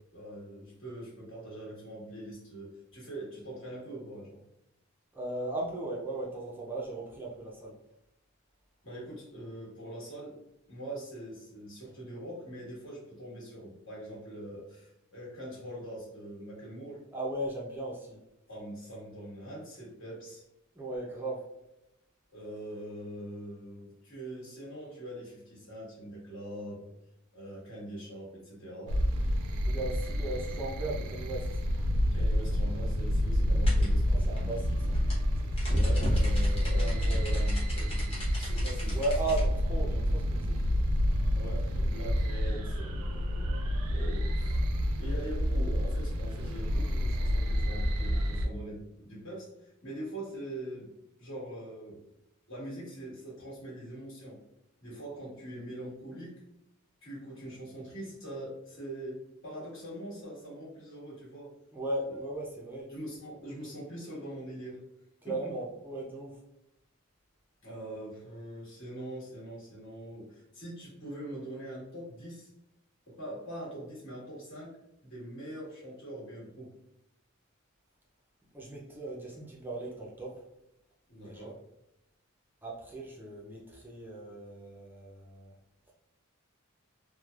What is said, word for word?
Euh, je peux, je peux partager avec toi en playlist. euh, Tu fais, tu t'entraînes un peu ou quoi, genre? Euh, un peu, ouais, ouais, ouais, de temps en temps. Bah là, j'ai repris un peu la salle. Bah écoute, euh, pour la salle, moi c'est c'est surtout du rock, mais des fois je peux tomber sur, par exemple, euh, euh, Can't Hold Us de Macklemore. Ah ouais, j'aime bien aussi. Ça me ça me donne un de ses peps. Ouais, grave. Euh, tu, sinon, tu as les cinquante Cent in the Club, euh, Candy Shop, et cetera. Il y a aussi euh, Stronger de Kanye West. Kanye West, moi, c'est c'est aussi dans ma playlist. Ah, c'est un classique, ça. Ouais, euh, ouais, ouais, ouais, c'est ça, c'est Ouais, ah, j'aime trop, j'aime trop ce que tu dis. ouais, la fête, c'est- et il y a il y a beaucoup, en fait, en fait, il y a beaucoup de chansons qui font, qui, qui font donner du peps, mais des fois, c'est genre, euh, la musique, c'est, ça transmet des émotions. Des fois, quand tu es mélancolique, tu écoutes une chanson triste, ça, c'est, paradoxalement, ça, ça me rend plus heureux, tu vois. Ouais, ouais, ouais, c'est vrai. Je me sens, je me sens plus seul dans mon délire. Clairement, ouais, de ouf. Euh, euh, sinon, sinon, sinon, si tu pouvais me donner un top dix, pas, pas un top dix, mais un top cinq des meilleurs chanteurs ou bien groupes. Moi, je mets euh, Justin Timberlake dans le top, déjà. D'accord. Après, je mettrai. euh,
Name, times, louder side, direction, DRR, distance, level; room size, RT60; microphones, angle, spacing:
voice 1, 0.1-4.4 8.8-10.4 10.7-17.0 18.5-20.4 22.3-26.8 27.3-29.0 32.1-34.7 35.7-39.0 41.3-43.5 43.8-50.9 51.2-52.0 52.5-54.4 54.8-56.4 57.0-61.5 62.1-62.2 62.9-64.8 65.4-65.5 67.6-72.5 73.1-74.7 75.0-76.7 81.1-81.6, right 1 dB, 60° left, -6 dB, 1.4 m, -43 dB
voice 2, 5.1-7.8 17.1-18.2 20.7-21.5 29.6-31.5 34.1-35.0 38.9-40.6 61.7-62.9 65.2-66.4 78.5-80.4 81.2-81.5 82.6-85.5, right 2 dB, 10° right, -3 dB, 0.3 m, -37 dB
sound 1, 28.9-48.5, equal, 85° right, 0.4 m, -29 dB
sound 2, 33.7-39.4, equal, 30° left, 0.8 m, -33 dB
3.0 x 2.0 x 2.3 m, 0.85 s
head